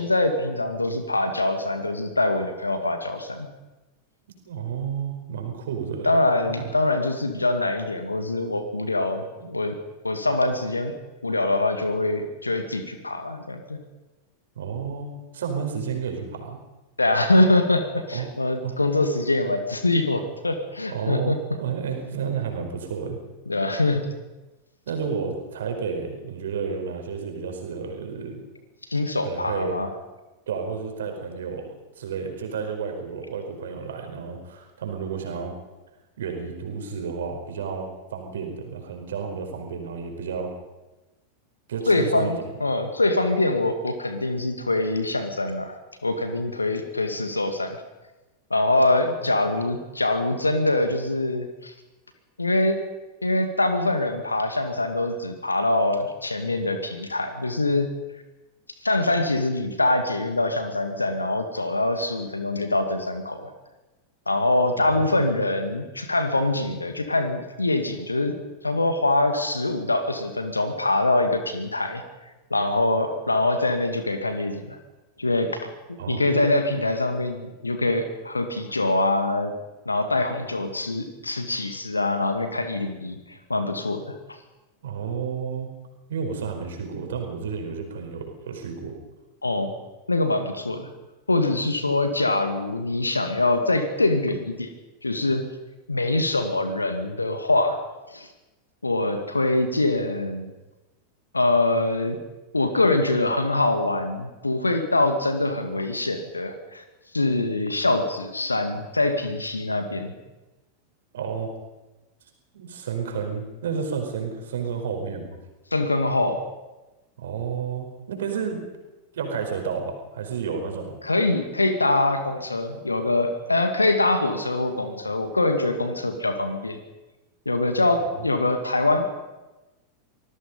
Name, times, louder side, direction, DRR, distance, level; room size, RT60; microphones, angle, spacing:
voice 1, 0.0-3.5 6.0-9.8 10.0-10.9 11.2-13.8 17.0-21.4 23.5-24.1 28.9-29.9 41.9-45.8 46.0-47.8 48.5-51.7 52.4-52.8 53.2-57.9 58.8-63.5 64.3-68.4 68.6-72.0 72.5-74.8 75.2-79.5 79.9-84.4 89.4-89.7 90.1-90.9 91.3-94.7 95.0-95.4 95.9-97.8 98.1-98.3 98.8-100.5 101.3-102.2 102.5-106.8 107.1-110.1 115.7-116.4 121.0-126.8 127.5-129.1, left 2 dB, 80° left, 7 dB, 2.0 m, -24 dB
voice 2, 4.4-6.2 6.4-6.7 9.4-9.5 14.5-16.6 18.1-18.3 18.6-18.7 20.8-23.2 24.9-28.4 29.2-29.8 30.5-35.5 36.2-40.5 41.7-42.3 49.2-49.3 64.7-65.3 76.0-76.5 84.8-85.7 86.1-88.9 111.1-111.5 112.5-115.4 117.2-118.6 119.1-121.0 128.0-128.3, right 6 dB, 60° right, 4 dB, 5.0 m, -31 dB
26.0 x 19.5 x 5.5 m, 1.1 s
figure-of-eight pair, 90°, 0 cm